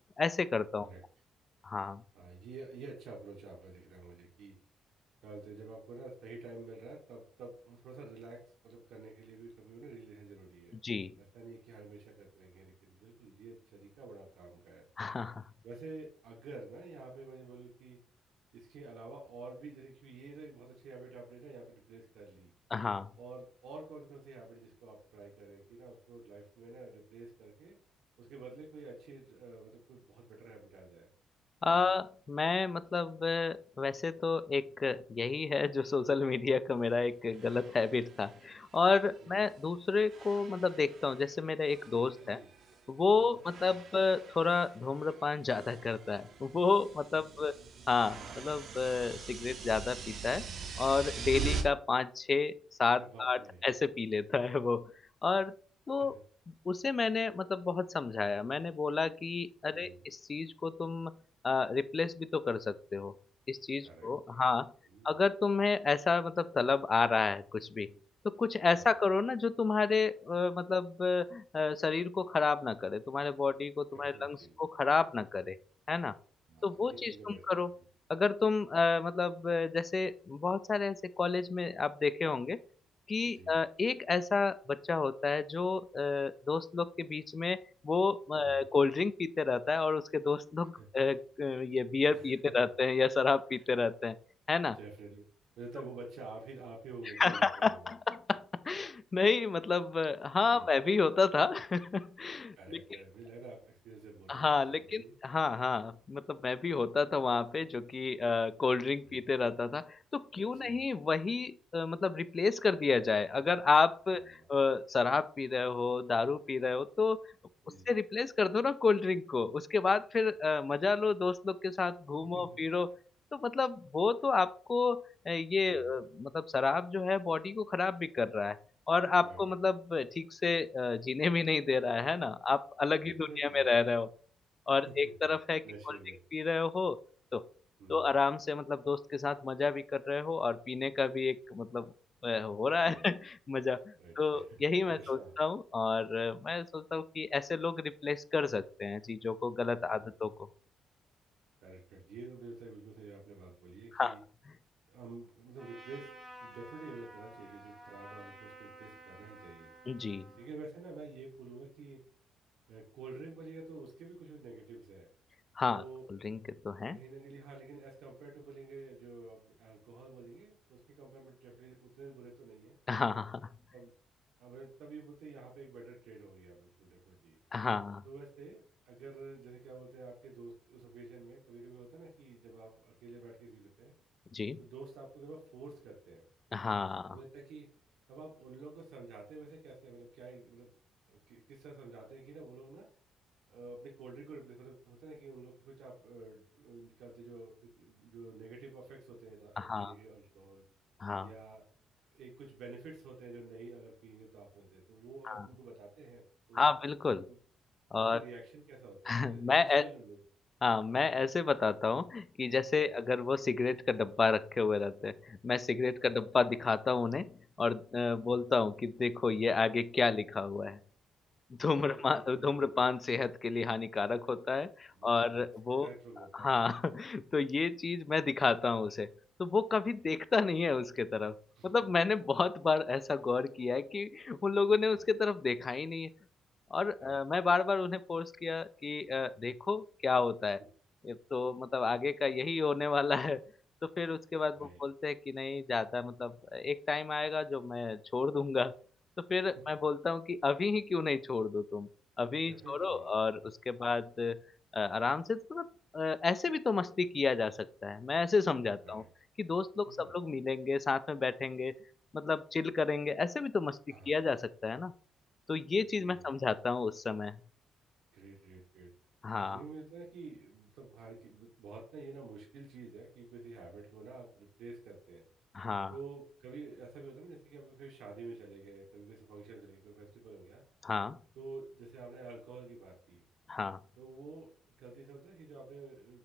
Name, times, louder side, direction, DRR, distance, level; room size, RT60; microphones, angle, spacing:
voice 1, 0.2-0.9 1.6-2.0 10.8-11.1 15.0-15.4 22.7-23.1 31.6-42.4 42.9-47.6 47.9-50.5 50.8-54.9 55.2-55.5 55.9-56.1 56.7-61.1 61.4-63.1 63.5-64.7 65.0-67.9 68.2-75.6 75.9-76.2 76.6-77.7 78.1-82.6 83.1-87.6 87.8-94.2 94.5-94.8 97.2-102.8 104.3-117.3 117.9-122.9 123.3-128.6 128.9-134.1 134.7-136.0 136.3-137.0 137.3-137.4 137.9-141.9 142.2-150.3 153.9-154.1 159.9-160.3 165.6-165.8 166.1-166.4 166.6-167.0 172.9-173.5 177.5-178.0 184.3-184.6 186.5-187.2 199.6-199.9 201.0-201.3 205.2-205.5 206.5-207.3 207.9-208.2 209.1-209.8 210.6-220.8 221.6-225.9 226.3-229.1 229.4-231.4 231.6-236.1 236.7-240.6 241.0-243.4 243.8-248.7 249.2-251.9 252.2-254.4 254.7-255.7 255.9-259.0 259.4-261.7 262.1-264.9 265.5-267.4 269.2-269.6 275.5-275.9 280.8-281.2 283.5-283.8, left 4 dB, 35° left, 15 dB, 0.5 m, -31 dB
voice 2, 2.1-4.6 5.2-10.8 11.2-14.8 15.6-18.0 18.5-22.5 23.2-27.8 28.2-31.1 31.7-31.9 39.2-39.4 42.2-42.5 43.2-44.0 47.2-47.5 53.0-53.7 56.0-56.2 59.7-60.0 63.8-64.5 64.9-65.2 68.7-69.0 73.9-74.6 76.5-77.9 83.2-83.6 88.4-88.7 90.7-90.9 92.1-92.3 94.7-95.2 95.6-97.9 100.5-100.7 102.6-105.1 109.0-109.2 110.4-110.8 114.1-114.5 117.6-117.9 122.3-122.6 125.7-126.0 129.2-129.5 133.0-133.7 134.9-135.3 135.6-136.2 137.8-138.1 142.9-143.0 144.0-144.6 144.9-145.3 149.8-150.1 151.6-154.2 154.9-156.1 156.4-159.7 160.4-162.0 162.7-165.1 165.7-166.4 166.9-172.8 173.7-173.9 174.4-177.4 178.0-183.9 184.6-186.2 187.1-187.7 188.1-190.7 191.1-192.9 193.5-200.6 201.2-201.6 202.1-206.7 207.3-207.4 208.0-210.2 211.0-211.2 212.9-213.0 216.0-216.2 218.3-218.4 221.7-222.7 224.9-225.4 225.8-226.6 230.1-230.2 231.6-231.7 234.9-235.1 237.0-237.2 244.5-244.8 249.5-249.6 252.4-253.1 258.8-259.1 259.9-260.1 263.9-264.2 266.0-266.4 268.1-268.9 269.5-275.2 275.9-280.6 281.4-283.2 284.0-286.2, right 3 dB, 80° right, -1 dB, 2.2 m, -50 dB
sound 1, 36.8-36.9 37.3-39.7 40.0-41.3 41.6-42.8 43.4-51.6, right 5 dB, 60° right, 1.3 m, -43 dB
Trumpet, 155.6-160.5, right 1 dB, 10° right, 3.3 m, -53 dB
7.6 x 5.8 x 3.0 m, 0.43 s
cardioid pair, 90°, 0 cm